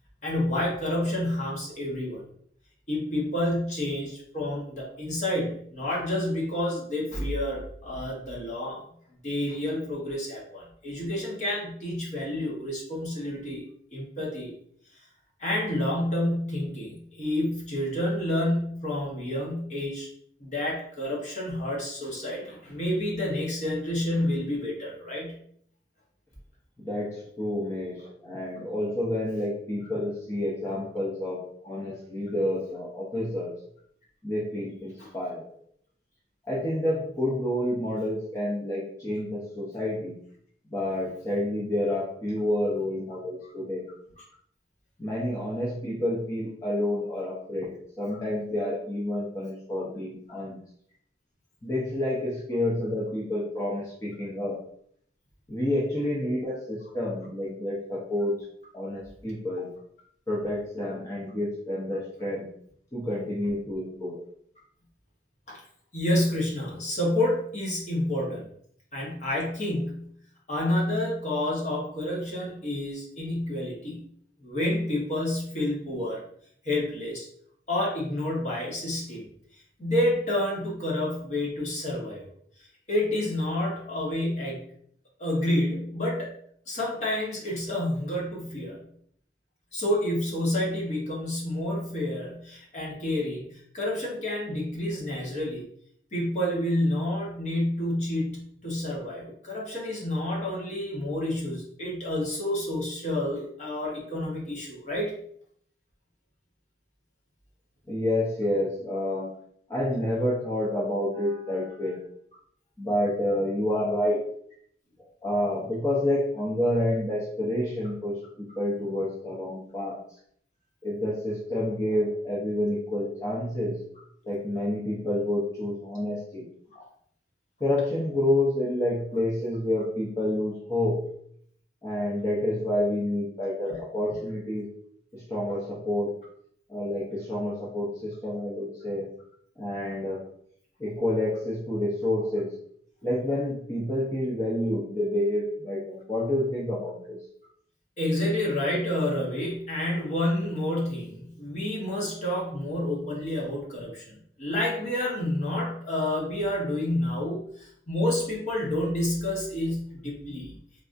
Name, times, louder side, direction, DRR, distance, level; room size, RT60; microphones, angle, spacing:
voice 1, 0.2-2.2 2.9-8.8 9.2-13.6 13.9-14.5 15.4-20.1 20.4-25.4 35.0-35.1 65.5-65.6 65.9-68.4 68.9-70.1 70.5-74.0 74.4-76.2 76.6-77.3 77.7-79.3 79.8-82.2 82.9-84.7 85.2-86.3 86.7-88.9 89.7-95.6 96.1-105.1 126.7-126.8 133.7-133.8 148.0-160.6, left 1 dB, 40° left, -4 dB, 1.0 m, -29 dB
voice 2, 26.8-33.5 34.2-35.5 36.4-40.2 40.7-43.9 45.0-50.6 51.6-54.6 55.5-58.4 58.7-59.7 60.3-62.5 62.9-64.2 107.9-109.4 109.7-112.0 112.8-114.2 115.0-120.0 120.8-123.8 124.2-126.5 127.6-131.1 131.8-134.7 135.1-136.1 136.7-139.1 139.6-140.3 140.8-142.5 143.0-147.2, left 1 dB, 20° left, -7 dB, 0.6 m, -29 dB
3.3 x 2.4 x 2.5 m, 0.66 s
head